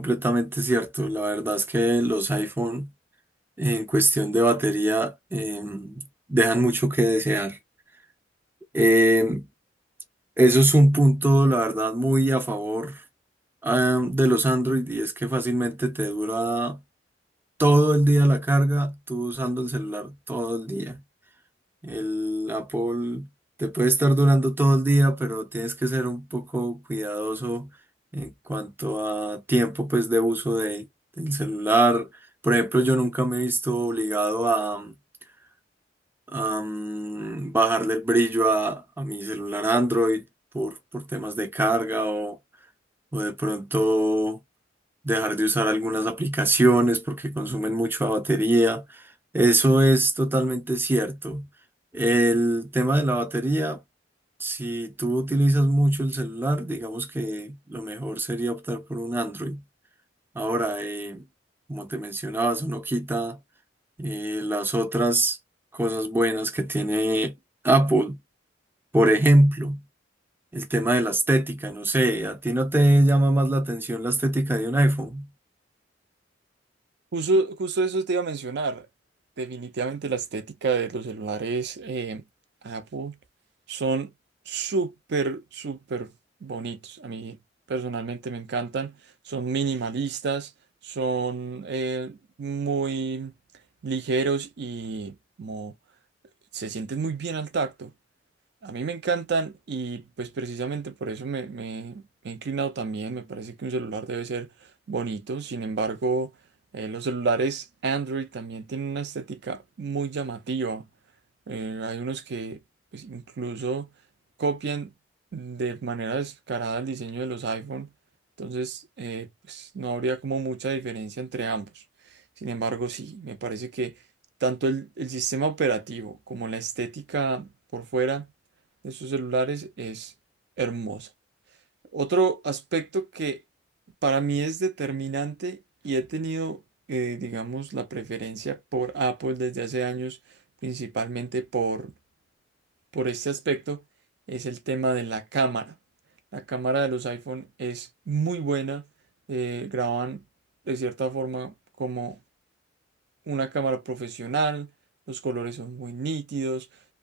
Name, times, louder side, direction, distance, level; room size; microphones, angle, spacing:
voice 1, 0.0-2.9 3.6-7.6 8.7-9.5 10.4-13.0 13.6-16.8 17.6-21.0 21.8-23.3 23.6-27.7 28.1-30.9 31.2-32.1 32.4-34.9 36.3-40.2 40.5-42.4 43.1-44.4 45.0-49.0 49.3-51.5 51.9-53.8 54.4-59.6 60.3-61.2 61.7-63.4 64.0-65.4 65.7-67.3 67.6-68.2 68.9-69.8 70.5-75.3, right 1 dB, 10° right, 0.4 m, -23 dB
voice 2, 77.1-78.9 79.4-82.2 82.6-83.2 83.7-84.1 84.5-86.1 86.4-87.4 87.7-89.0 89.3-90.5 90.8-93.3 93.8-95.7 96.5-97.9 98.6-104.5 104.9-106.3 106.7-110.9 111.5-112.6 112.9-113.9 114.4-114.9 115.3-117.9 118.4-121.7 122.4-123.9 124.4-128.3 128.8-130.1 130.6-131.1 131.9-133.4 134.0-135.6 135.8-136.6 136.9-140.2 140.6-141.9 142.9-143.8 144.3-145.8 146.3-148.9 149.3-150.2 150.7-152.2 153.3-154.7 155.1-156.7, right 4 dB, 65° right, 0.5 m, -29 dB
2.6 x 2.2 x 2.5 m
head